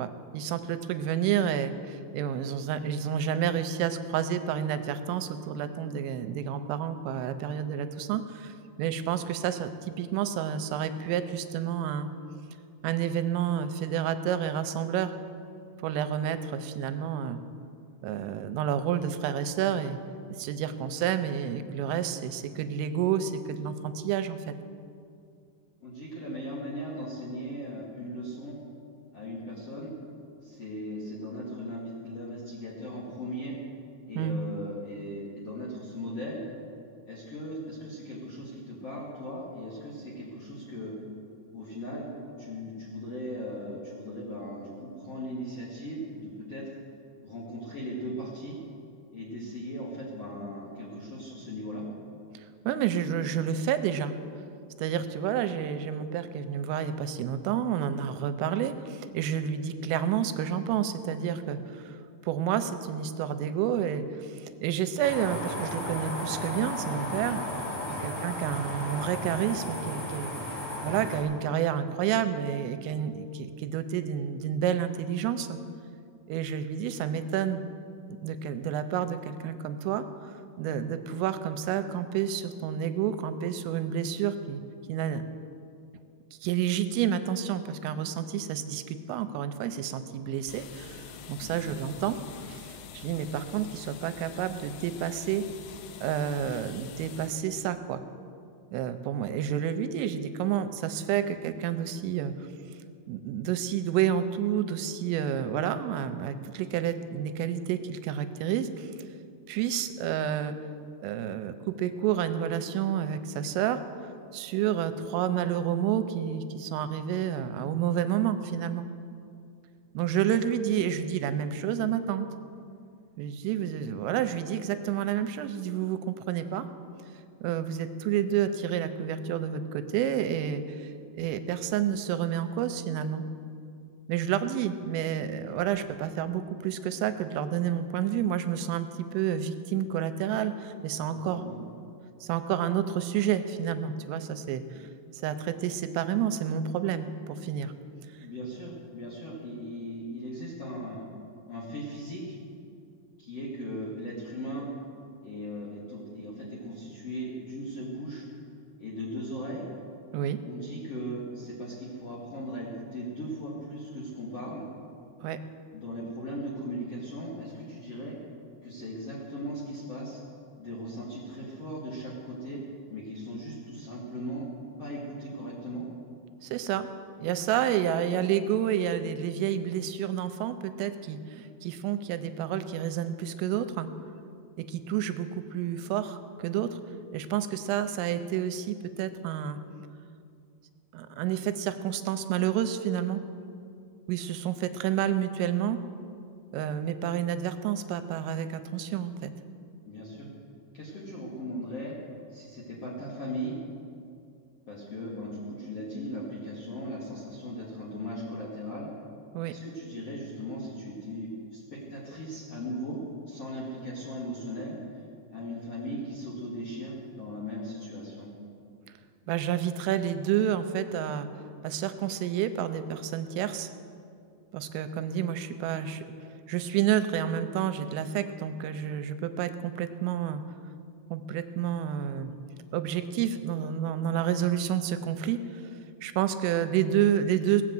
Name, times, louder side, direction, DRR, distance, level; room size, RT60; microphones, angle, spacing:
voice 1, 0.0-9.7 10.0-12.1 12.8-15.2 15.8-17.4 18.0-20.0 20.4-24.5 34.2-34.4 52.3-54.1 54.8-67.4 68.0-70.3 70.8-75.6 76.3-77.7 78.2-80.0 80.6-84.6 84.9-85.2 86.4-95.5 96.0-98.0 98.7-102.3 103.1-108.9 109.5-110.6 111.0-113.8 114.3-118.9 119.9-122.3 123.2-126.7 127.4-130.9 131.2-133.2 134.1-138.9 139.1-141.4 142.2-144.9 145.2-147.7 160.1-160.4 165.2-165.4 176.4-176.9 177.2-183.9 184.6-189.6 190.9-193.2 194.1-195.8 196.5-199.3 209.3-209.5 219.3-221.3 221.6-223.7 224.5-226.0 226.5-230.4 231.1-232.3 232.7-235.6 236.0-237.6, right 9 dB, 90° right, 10 dB, 3.2 m, -29 dB
voice 2, 25.8-28.6 29.1-29.9 30.4-33.6 34.1-36.5 37.1-40.9 41.5-42.1 42.4-46.7 47.2-48.6 49.1-51.9 67.7-68.1 91.4-91.8 141.1-141.6 148.2-151.1 151.5-152.4 153.2-154.7 155.2-158.3 158.8-159.7 160.4-164.6 165.7-168.2 168.6-170.2 170.6-172.6 172.9-174.5 174.8-175.9 199.9-200.3 200.7-201.9 202.3-203.6 204.7-208.9 209.4-213.0 213.3-215.0 215.3-218.3, equal, 50° left, -5 dB, 1.9 m, -38 dB
sound 1, 65.0-71.2, left 1 dB, 15° left, 3.3 m, -35 dB
sound 2, 90.5-97.3, left 9 dB, 85° left, 3.2 m, -46 dB
18.5 x 7.7 x 7.7 m, 2.4 s
omnidirectional pair, 5.8 m